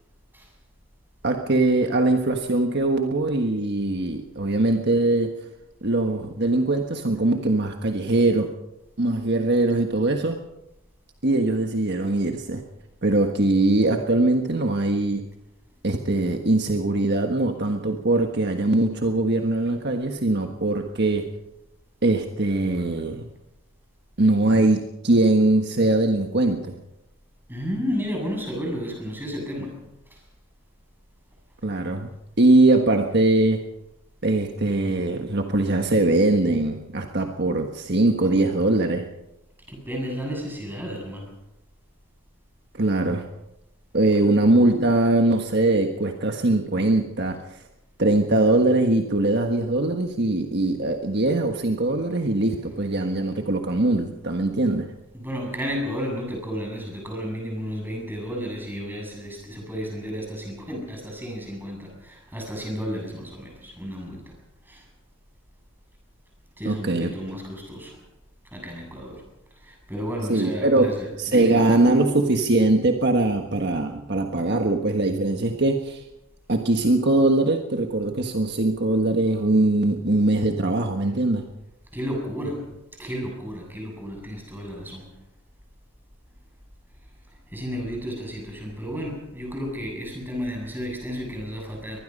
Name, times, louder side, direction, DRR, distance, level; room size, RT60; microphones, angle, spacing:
voice 1, 1.2-5.3 5.8-8.5 9.0-10.4 11.2-12.6 13.0-15.2 15.8-21.2 22.0-23.3 24.2-26.8 31.6-32.1 32.4-33.6 34.2-39.0 42.7-43.2 43.9-47.6 48.0-54.9 66.6-67.1 70.3-70.9 71.2-76.0 76.5-81.4, right 2 dB, 50° right, 4 dB, 1.5 m, -21 dB
voice 2, 27.5-30.3 33.1-33.3 39.7-41.3 44.2-44.3 52.6-52.8 55.1-64.4 64.6-64.9 66.6-68.0 68.4-71.6 81.9-82.7 83.0-85.1 87.0-92.0, equal, 10° right, 0 dB, 7.7 m, -33 dB
24.0 x 20.0 x 5.4 m, 0.90 s
head